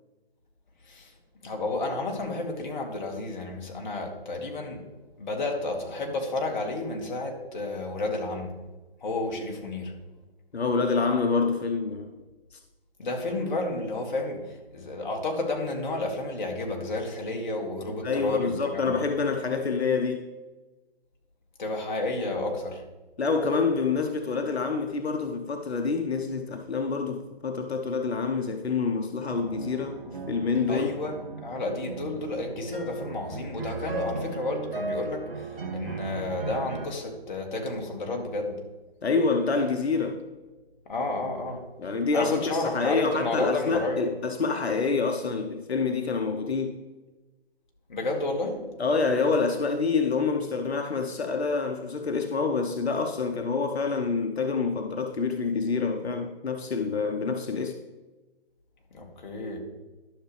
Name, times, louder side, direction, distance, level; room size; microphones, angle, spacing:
voice 1, 1.4-4.8 5.2-8.5 9.0-9.9 13.0-18.9 21.6-22.8 30.7-38.6 40.9-41.6 42.1-44.0 47.9-48.7 58.9-59.6, left 2 dB, 50° left, 1.9 m, -31 dB
voice 2, 10.5-12.1 12.5-12.6 18.0-20.3 23.2-30.9 39.0-40.2 41.8-46.8 48.8-57.8, left 4 dB, 85° left, 0.9 m, -27 dB
sound 1, 29.3-36.9, right 3 dB, 60° right, 1.3 m, -37 dB
12.0 x 6.6 x 3.3 m
hypercardioid pair, 155°, 31 cm